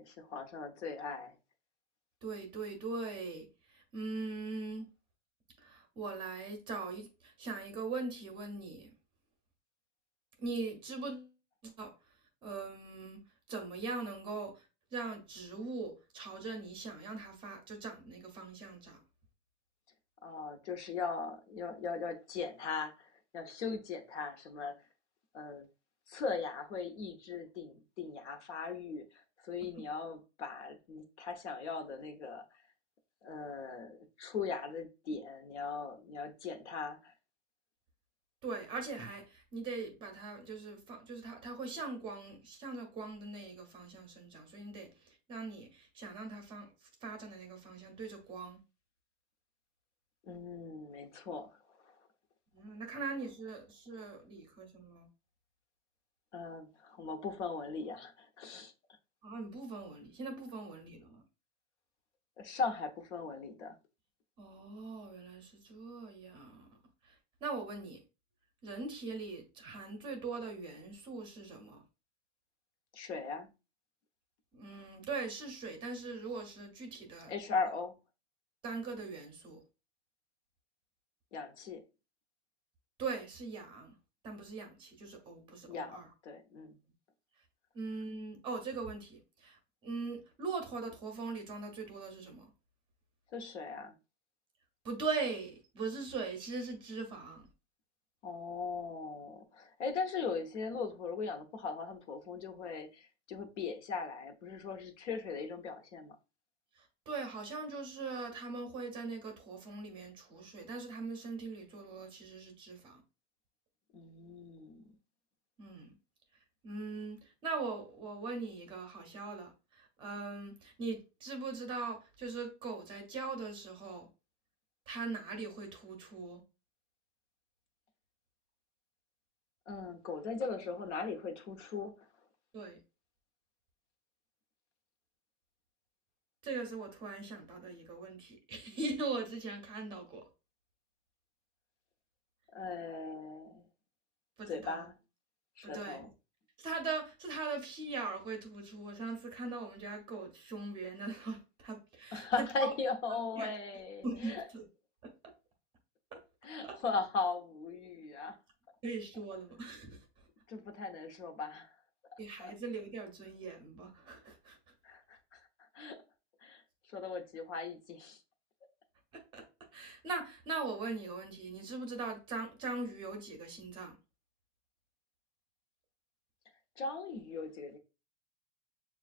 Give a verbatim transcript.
是皇上的最爱。对对对，嗯，我来找一想一个问题问你，你知不知道，嗯，怎么样能够让植物朝着你想让它发就长的那个方向长？哦，就是要要要要剪它，要修剪它，什么，呃，侧芽会抑制顶顶芽发育，所以你要把你他想要的那个，呃，出芽的点，你要你要剪它。对，而且还你得把它就是放，就是它它会向光向着光的那一个方向生长，所以你得让你想让它发发展的那个方向对着光。嗯，没错。嗯，那看来你是是理科生喽？嗯，我们不分文理啊，啊，你不分文理，现在不分文理了吗？上海不分文理的。哦，原来是这样。那我问你，人体里含最多的元素是什么？水啊嗯，对，是水，但是如果是具体的，H 二 O，单个的元素，氧气。对，是氧，但不是氧气，就是 O，不是 O 氧，二。对，嗯。嗯，哦，这个问题，嗯，骆驼的驼峰里装的最多的是什么？是水啊。不对，不是水，其实是脂肪。哦，哎，但是有一些骆驼如果养的不好的话，它们驼峰就会就会瘪下来，不是说是缺水的一种表现吗？对，好像就是他们会在那个驼峰里面储水，但是他们身体里最多的其实是脂肪。嗯，嗯嗯，那我我问你一个好笑的，嗯，你知不知道就是狗在叫的时候，它哪里会突出？嗯，狗在叫的时候哪里会突出？对，这个是我突然想到的一个问题，因为我之前看到过，呃，不知道。嘴巴、不对，舌头。是它的是它的屁眼儿会突出。我上次看到我们家狗凶别人的时候，它它叫哎呦喂，我好无语啊！可以说的吗？这不太能说吧？给孩子留点尊严吧。说的我菊花一紧。那那我问你一个问题，你知不知道章章鱼有几个心脏？章鱼有几个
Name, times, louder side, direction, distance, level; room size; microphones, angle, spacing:
voice 1, 0.0-1.4 20.2-24.8 25.3-25.7 26.1-32.4 33.2-37.1 50.2-51.9 56.3-58.7 62.4-63.8 72.9-73.5 77.3-78.0 81.3-81.8 85.7-86.8 93.3-93.9 98.2-106.2 113.9-114.9 129.7-132.1 142.5-143.7 144.5-145.0 145.6-146.1 152.1-154.5 156.4-158.4 160.5-161.7 162.4-162.5 164.8-166.0 166.4-166.6 166.9-168.2 176.8-177.8, left 4 dB, 85° left, 1.0 m, -39 dB
voice 2, 2.2-4.9 5.6-8.9 10.4-11.3 11.6-11.9 12.4-13.2 13.5-19.0 38.4-48.6 52.5-55.1 59.2-61.2 64.4-66.7 67.0-68.0 68.6-71.8 74.5-77.3 78.6-79.6 83.0-83.9 84.2-86.1 87.7-92.4 94.8-97.4 106.8-113.0 115.6-115.9 116.6-124.1 124.9-126.4 132.5-132.8 136.4-140.2 144.4-144.9 145.6-146.1 146.6-152.7 153.4-153.5 154.0-154.6 156.1-156.2 156.6-156.7 158.8-160.1 162.2-164.6 169.1-169.4 169.7-174.0, right 3 dB, 15° right, 0.6 m, -41 dB
7.0 x 2.4 x 2.4 m
supercardioid pair, 165°, 34 cm